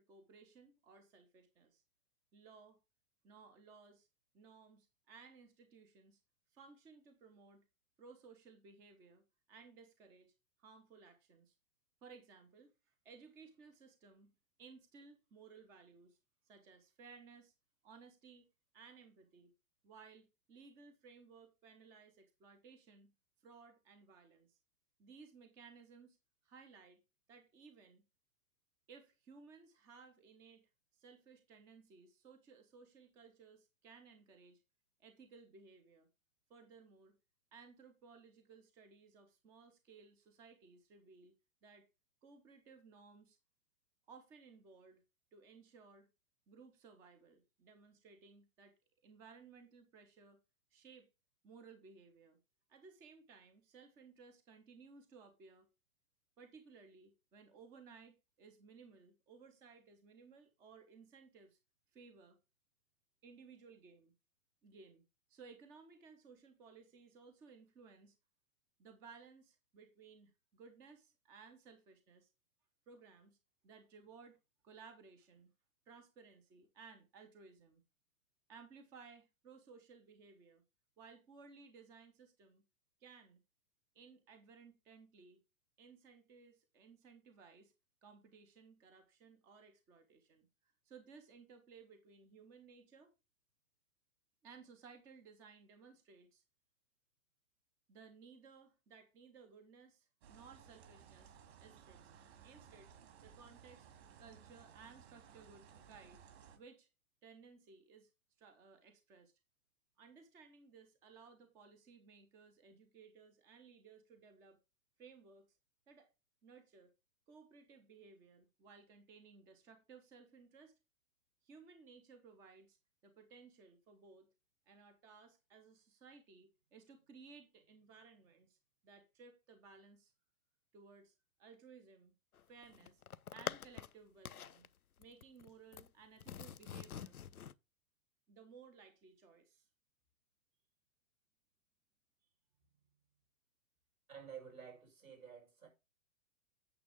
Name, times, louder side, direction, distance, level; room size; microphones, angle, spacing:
voice 1, 0.0-1.8 2.3-2.8 3.2-4.1 4.3-6.2 6.5-7.6 8.0-9.2 9.5-10.3 10.6-11.5 12.0-14.3 14.6-16.2 16.5-17.5 17.8-18.5 18.7-19.5 19.8-23.1 23.4-24.6 25.0-26.2 26.4-27.0 27.3-28.0 28.9-34.6 35.0-36.1 36.5-37.1 37.5-41.3 41.6-41.9 42.2-43.4 44.1-45.0 45.3-46.1 46.5-48.7 49.0-50.4 50.7-51.1 51.4-52.4 52.7-55.7 56.4-61.6 61.9-62.4 63.2-64.1 64.6-65.0 65.3-68.1 68.8-72.3 72.9-73.4 73.6-74.4 74.6-75.5 75.9-77.8 78.5-80.6 81.0-82.6 83.0-83.4 83.9-85.4 85.8-87.7 88.0-90.5 90.8-93.1 94.4-96.4 97.9-102.0 102.4-102.9 103.2-103.9 104.2-106.2 106.5-106.9 107.2-108.1 108.4-109.3 110.0-114.6 115.0-115.5 115.9-116.1 116.4-116.9 117.3-120.8 121.4-122.8 123.0-124.3 124.7-128.6 128.8-130.1 130.7-132.1 132.5-133.0 133.3-134.7 135.0-137.2 138.3-139.7, right 5 dB, 5° right, 0.4 m, -60 dB
sound 1, 100.2-106.6, right 7 dB, 50° right, 2.1 m, -60 dB
sound 2, 132.3-133.9 134.2-134.7 135.0-135.9 136.2-137.5, left 8 dB, 85° left, 0.5 m, -46 dB
voice 2, 144.1-145.7, right 7 dB, 70° right, 5.6 m, -52 dB
8.7 x 6.5 x 3.5 m
figure-of-eight pair, 110°, 43 cm